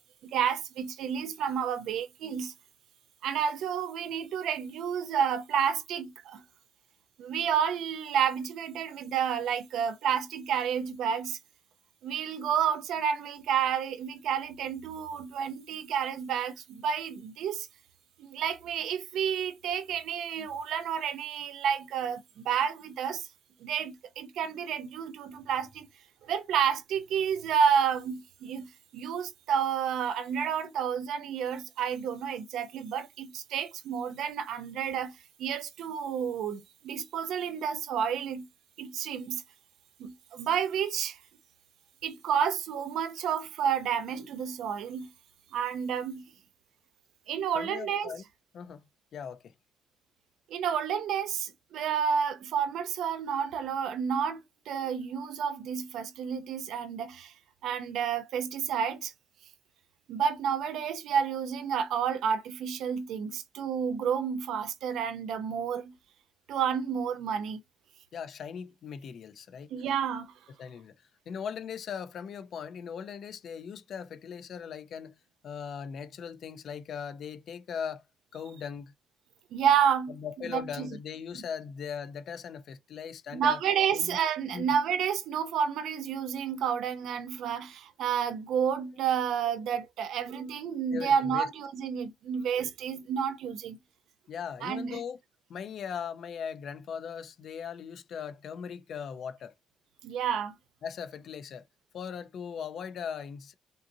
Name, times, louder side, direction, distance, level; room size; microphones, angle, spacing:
voice 1, 0.2-2.5 3.2-6.4 7.2-11.4 12.0-17.7 18.2-23.3 23.6-25.9 26.2-38.5 38.8-39.4 40.0-41.2 42.0-45.1 45.5-46.2 47.3-48.1 50.5-57.3 57.6-59.1 60.1-65.9 66.5-67.6 69.7-70.3 79.5-80.1 80.5-80.9 83.3-93.8 94.6-95.0 100.0-100.5, right 8 dB, 80° right, 0.8 m, -30 dB
voice 2, 47.5-48.3 48.5-48.8 49.1-49.5 68.1-69.7 70.6-70.9 71.3-75.1 75.4-78.0 78.3-78.9 80.1-83.6 83.9-84.2 84.5-84.7 90.9-91.5 94.3-95.2 95.5-99.5 100.8-101.7 101.9-103.5, left 7 dB, 65° left, 0.7 m, -39 dB
5.5 x 2.7 x 2.7 m
cardioid pair, 90°, 0 cm